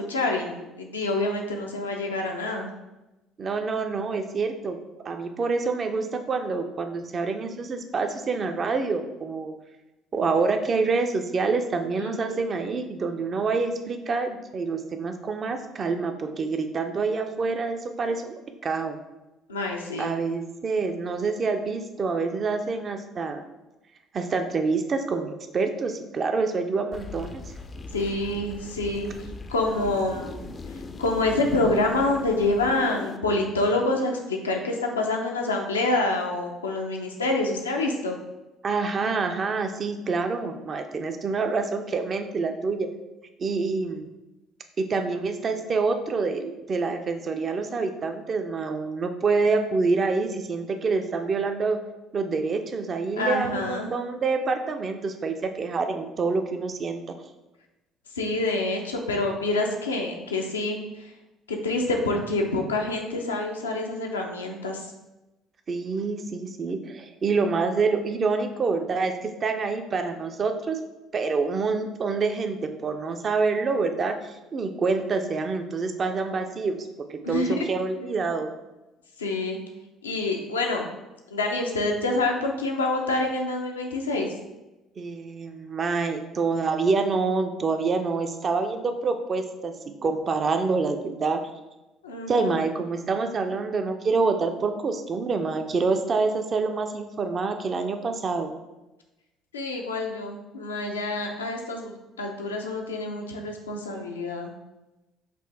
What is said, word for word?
luchar y, y obviamente no se va a llegar a nada. No, no, no, es cierto. A mí por eso me gusta cuando, cuando se abren esos espacios en la radio, o, o ahora que hay redes sociales también los hacen ahí, donde uno va y explica y los temas con más calma, porque gritando ahí afuera eso parece un pecado. Ay, sí. A veces, no sé si has visto, a veces hacen hasta, hasta entrevistas con expertos y claro, eso ayuda montones. Sí, sí, como... como ese programa donde llevan politólogos a explicar qué está pasando en la asamblea o con los ministerios, ¿usted ha visto? Ajá, ajá, sí, claro, madre, tienes una razón, qué mente la tuya. Y, y también está este otro de, de la Defensoría de los Habitantes, ma, uno puede acudir ahí si siente que le están violando los derechos, ahí ajá. Le dan un montón de departamentos para irse a quejar en todo lo que uno sienta. Sí, de hecho, pero miras que, que sí, qué triste porque poca gente sabe usar esas herramientas. Sí, sí, sí. Y lo más de lo irónico, ¿verdad? Es que están ahí para nosotros, pero un montón de gente por no saberlo, ¿verdad? Ni cuenta se dan, entonces pasan vacíos porque todo eso queda olvidado. Sí, y bueno, Dani, ¿ustedes ya saben por quién va a votar en el dos mil veintiséis? Eh, May, todavía no, todavía no, estaba viendo propuestas y comparándolas, ¿verdad? Uh-huh. Ya, May, como estamos hablando, no quiero votar por costumbre, May, quiero esta vez hacerlo más informada que el año pasado. Sí, igual yo, May, ya a estas alturas uno tiene mucha responsabilidad.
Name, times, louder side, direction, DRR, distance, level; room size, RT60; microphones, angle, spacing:
voice 1, 0.0-2.7 12.0-12.5 19.5-20.1 27.9-29.1 29.5-30.4 31.0-38.1 53.2-53.9 58.2-61.1 61.5-64.9 77.2-77.7 78.0-78.1 79.2-79.6 80.0-80.9 81.3-84.3 92.0-92.5 99.5-104.5, left 2 dB, 85° left, 1 dB, 0.5 m, -27 dB
voice 2, 3.4-4.8 5.0-9.5 10.1-18.4 18.6-19.0 20.0-23.4 24.1-27.4 38.6-42.9 43.4-44.1 44.8-51.8 52.1-57.0 65.7-70.8 71.1-78.5 85.0-89.7 90.0-91.4 92.3-98.5, right 4 dB, 40° right, 6 dB, 0.5 m, -27 dB
sound 1, 26.9-33.2, left 3 dB, 35° left, 0.4 m, -40 dB
5.9 x 2.6 x 3.4 m, 1.0 s
hypercardioid pair, 55°, 0 cm